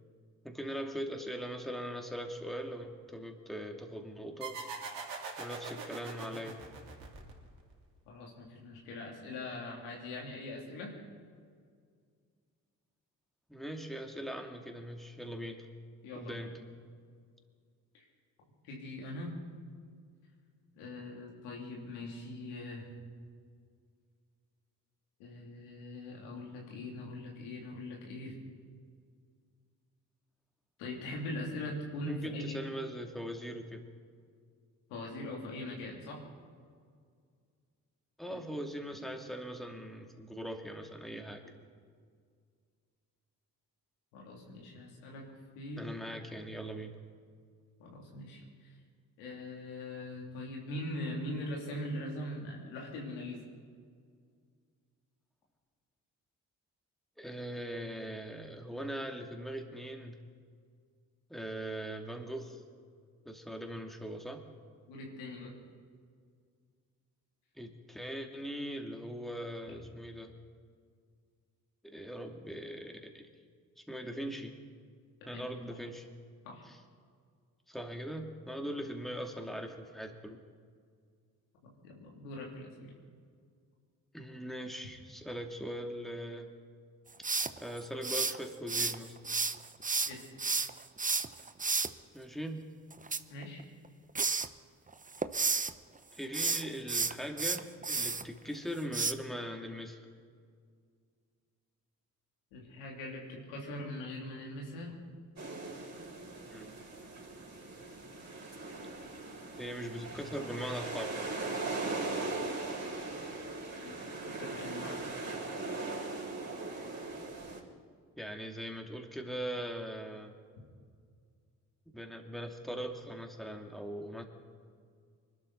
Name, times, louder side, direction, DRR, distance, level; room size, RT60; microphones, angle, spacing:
voice 1, 0.4-4.7 5.4-6.6 13.5-15.7 16.1-16.6 32.1-33.8 38.2-41.4 45.8-46.9 57.2-60.2 61.3-62.6 63.2-64.4 67.6-70.3 71.8-73.3 73.8-74.5 75.3-76.1 76.7-76.8 77.7-80.4 84.1-86.5 87.6-89.2 90.1-90.2 92.1-92.7 96.1-100.0 106.4-106.8 109.6-111.3 118.2-120.3 121.9-124.2, equal, ahead, 3 dB, 2.7 m, -40 dB
sound 1, 4.4-7.7, right 4 dB, 70° right, 3.4 m, -43 dB
voice 2, 8.0-10.9 16.0-16.5 17.9-18.0 18.6-19.4 20.7-22.9 25.2-28.3 30.8-32.5 34.9-36.2 38.3-38.4 44.1-45.3 45.5-45.9 47.8-48.8 49.2-53.4 64.9-65.5 75.3-75.8 76.4-76.6 81.6-82.9 90.0-90.2 93.3-93.6 102.5-104.9 113.8-115.0, left 1 dB, 85° left, -1 dB, 3.0 m, -42 dB
sound 2, 87.2-89.0 89.2-91.9 92.9-93.9 94.1-94.5 94.9-95.7 96.2-98.2 98.9-99.1, right 4 dB, 20° right, 0.8 m, -31 dB
sound 3, 105.4-117.6, right 3 dB, 40° right, 5.2 m, -39 dB
25.5 x 12.5 x 4.1 m, 2.1 s
hypercardioid pair, 40°, 44 cm